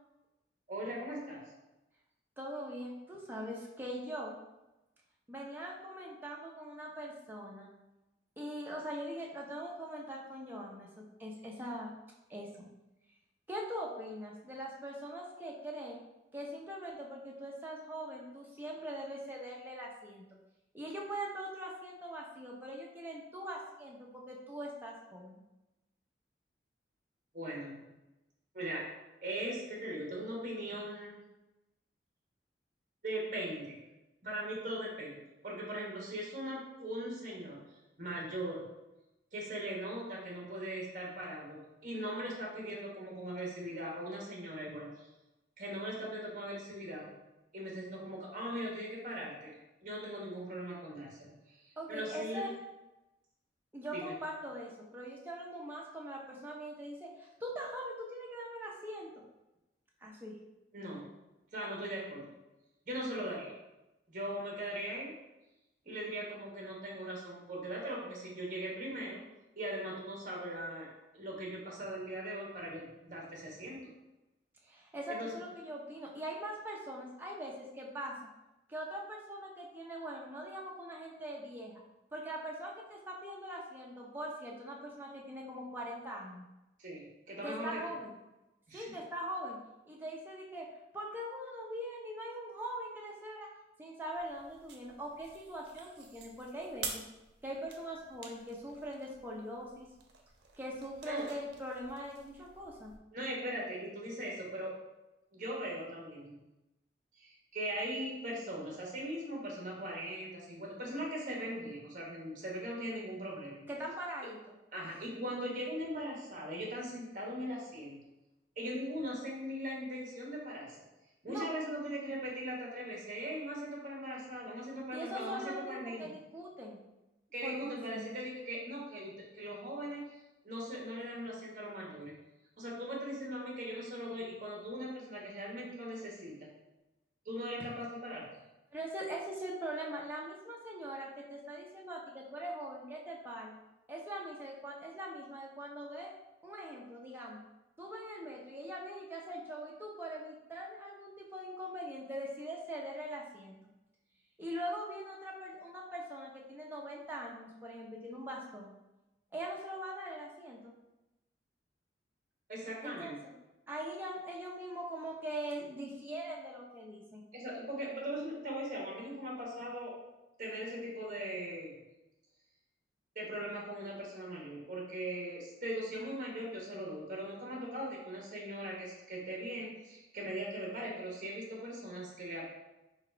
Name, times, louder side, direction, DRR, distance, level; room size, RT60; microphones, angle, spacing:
voice 1, 0.7-1.5 27.3-27.8 28.5-28.8 29.2-31.2 33.0-33.8 34.2-37.6 38.0-38.6 39.3-45.1 45.6-47.1 47.5-49.5 49.8-52.5 53.9-54.1 60.7-61.1 61.5-62.3 62.9-63.5 64.1-65.1 65.8-69.3 69.6-70.9 71.1-73.9 75.1-75.4 86.8-87.8 88.7-89.0 101.0-101.3 103.1-104.7 105.3-106.3 107.2-113.6 114.7-118.0 118.6-120.8 121.2-126.1 127.3-130.1 130.4-132.1 132.6-136.5 137.2-138.2 162.5-163.2 167.3-169.9 170.4-171.8 173.1-182.4, equal, 45° right, -3 dB, 1.2 m, -40 dB
voice 2, 2.4-4.3 5.3-7.7 8.4-11.9 12.3-12.7 13.5-16.0 16.3-20.3 20.7-25.4 51.8-52.5 53.7-59.2 60.0-60.4 74.6-78.2 78.7-81.8 82.1-86.4 87.4-88.2 88.7-89.6 89.9-90.7 90.9-93.5 93.8-97.0 97.4-99.9 100.6-102.9 113.7-114.6 121.3-121.4 124.9-126.8 127.4-128.1 138.7-143.5 143.9-146.1 146.4-147.4 147.8-153.6 154.4-158.7 159.3-160.7 162.8-163.1 163.7-167.2, equal, 10° right, -2 dB, 0.6 m, -42 dB
sound 1, 94.1-103.0, right 5 dB, 75° right, 0.6 m, -49 dB
3.9 x 2.4 x 4.5 m, 0.98 s
head